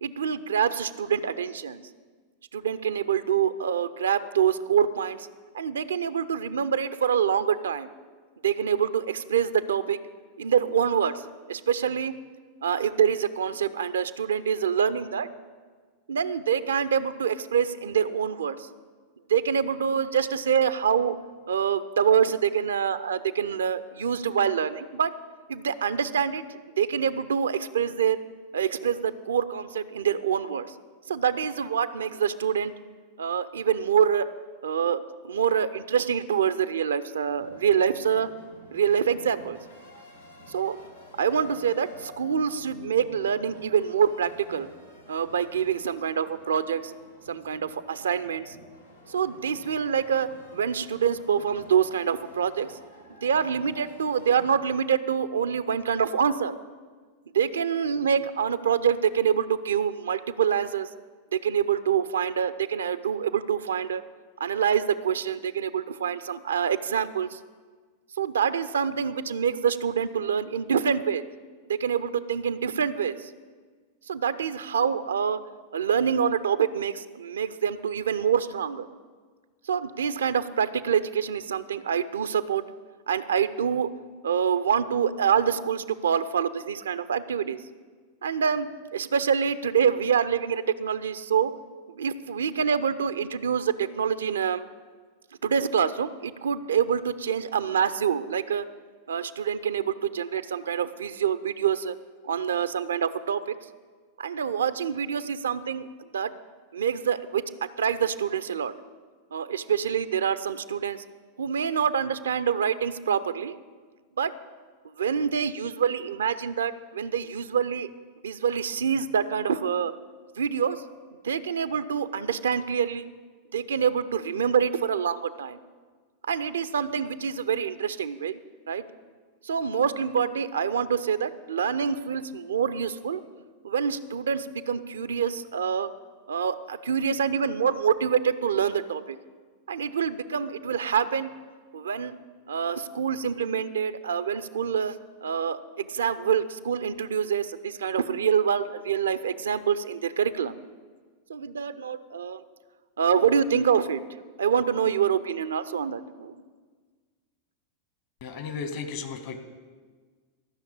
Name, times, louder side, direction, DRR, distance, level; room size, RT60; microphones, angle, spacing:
voice 1, 0.0-1.8 2.5-5.3 5.5-7.9 8.4-10.0 10.4-11.2 11.5-12.1 12.6-15.3 16.1-18.7 19.3-21.1 21.5-25.1 25.5-28.2 28.5-30.7 31.1-32.7 33.2-34.3 34.6-38.3 38.7-39.6 40.5-40.8 41.2-44.7 45.1-46.9 47.3-48.6 49.1-52.8 53.2-56.5 57.3-60.9 61.3-64.0 64.4-67.4 68.2-71.2 71.7-73.3 74.1-75.4 75.7-78.9 79.6-82.6 83.1-83.9 84.2-87.6 88.2-88.7 88.9-91.5 92.0-94.7 95.4-98.6 99.1-102.0 102.2-103.6 104.2-105.9 106.1-106.3 106.7-107.4 107.8-108.7 109.3-111.0 111.4-113.6 114.2-114.3 115.0-117.9 118.2-119.9 120.4-120.8 121.2-123.1 123.5-125.6 126.3-128.4 128.7-128.9 129.4-133.2 133.6-135.9 136.3-139.2 139.7-141.3 141.7-142.1 142.5-144.9 145.2-150.6 151.3-152.4 153.0-156.4, right 7 dB, 65° right, 13 dB, 0.5 m, -26 dB
sound 1, 37.2-54.6, equal, 90° left, 1.9 m, -50 dB
voice 2, 158.2-159.4, left 5 dB, 50° left, 7 dB, 1.5 m, -34 dB
14.0 x 6.4 x 8.5 m, 1.5 s
figure-of-eight pair, 90°, 0 cm